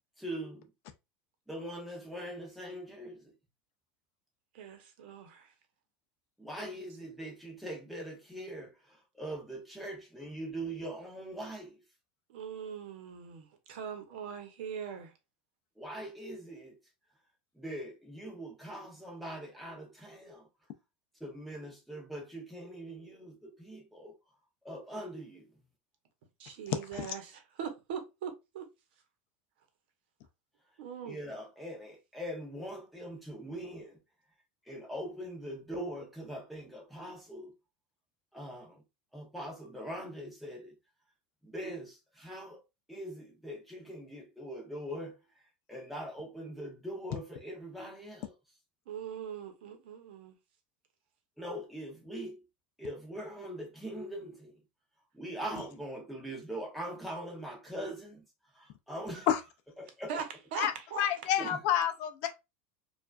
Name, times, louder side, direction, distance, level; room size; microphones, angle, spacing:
voice 1, 0.2-0.7 1.5-3.3 6.4-11.8 15.8-16.8 17.5-20.5 21.2-24.1 24.6-25.5 31.0-34.0 34.6-37.5 38.3-38.8 39.1-40.8 41.4-42.6 42.9-45.2 45.7-48.3 51.4-52.4 52.8-54.6 55.1-58.2 58.5-59.3 59.8-60.2 61.4-61.6, right 1 dB, ahead, 0.8 m, -42 dB
voice 2, 4.5-5.5 12.3-15.1 26.4-28.7 30.8-31.2 48.9-50.3 60.1-61.1 61.4-61.5, right 7 dB, 70° right, 0.9 m, -41 dB
voice 3, 60.6-62.3, left 10 dB, 40° left, 0.4 m, -29 dB
4.7 x 2.4 x 2.4 m
supercardioid pair, 170°, 6 cm